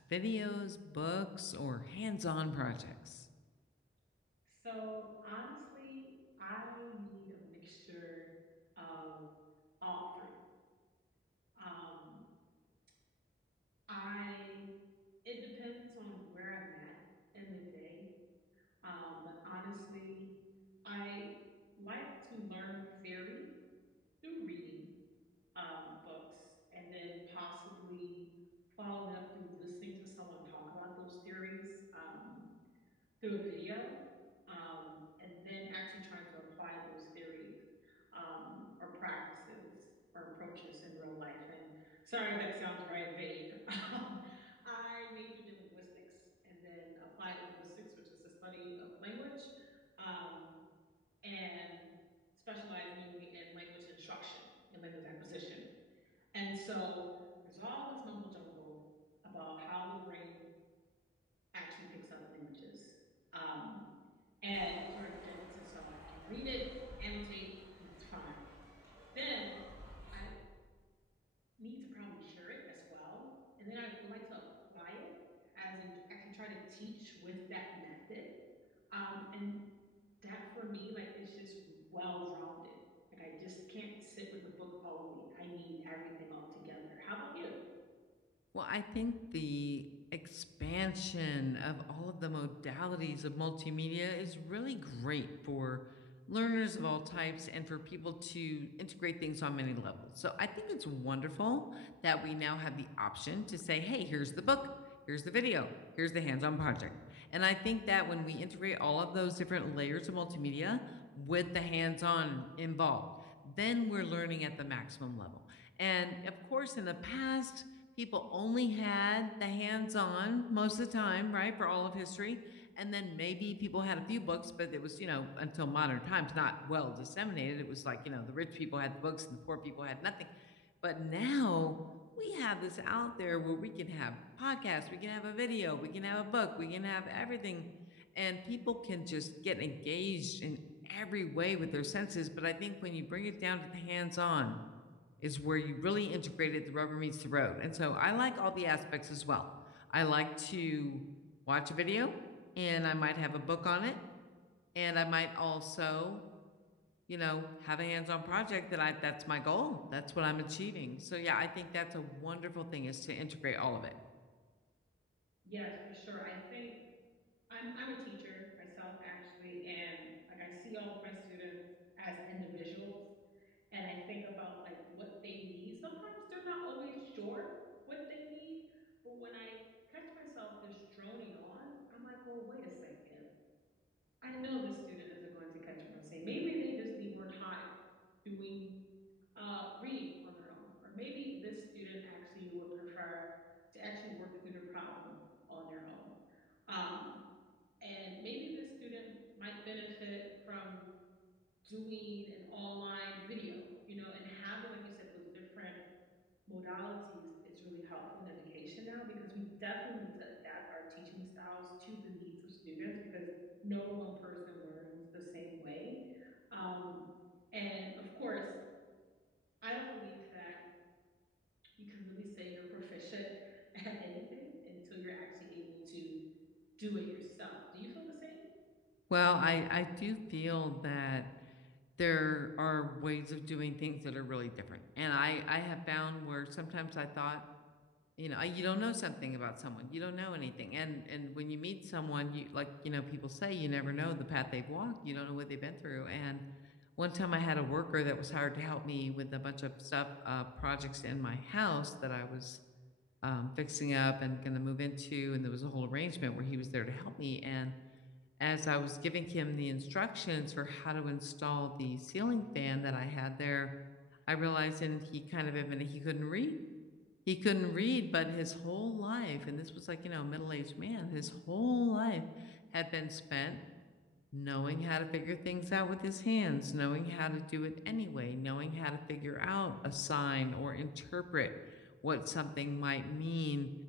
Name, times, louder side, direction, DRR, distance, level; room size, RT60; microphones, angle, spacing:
voice 1, 0.1-3.3 88.5-89.8 90.1-95.8 96.3-104.6 105.1-105.7 106.0-113.0 113.4-117.6 118.0-130.1 130.8-131.8 132.2-137.7 138.2-140.6 140.8-144.6 145.2-149.4 149.9-151.0 151.5-152.2 152.6-154.0 154.7-156.2 157.1-163.9 229.1-231.3 232.0-237.4 238.2-246.4 247.0-252.6 253.2-257.7 258.4-263.7 264.3-266.6 267.3-273.6 274.3-281.5 282.0-283.7, left 4 dB, 80° left, 12 dB, 0.5 m, -37 dB
voice 2, 4.6-6.1 6.4-8.3 8.8-9.2 9.8-10.3 11.5-12.3 13.9-14.7 15.2-17.0 17.3-18.0 18.8-20.3 20.8-21.3 21.8-23.5 24.2-24.9 25.5-28.2 28.8-32.5 33.2-34.0 34.5-37.5 37.8-39.7 40.1-46.0 46.4-50.6 51.2-51.9 52.5-54.4 54.7-55.6 56.3-57.1 57.4-58.8 59.2-60.4 61.5-62.9 63.3-63.8 64.4-67.5 67.8-68.4 69.1-69.6 70.1-70.3 71.6-73.3 73.6-74.4 74.7-75.1 75.5-78.3 78.9-79.6 80.2-82.8 83.1-87.6 165.4-166.8 167.5-171.6 172.0-173.0 173.4-177.5 177.9-178.6 179.0-179.6 179.9-183.2 184.2-187.7 188.2-188.7 189.3-193.3 193.7-195.1 195.5-196.4 196.7-197.2 197.8-200.8 201.6-205.7 206.5-213.3 213.6-217.1 217.5-218.5 219.6-220.6 221.8-226.2 226.8-228.4, equal, 55° right, -2 dB, 2.7 m, -47 dB
sound 1, 64.5-70.2, equal, 20° right, 3.0 m, -54 dB
11.5 x 6.6 x 5.9 m, 1.5 s
head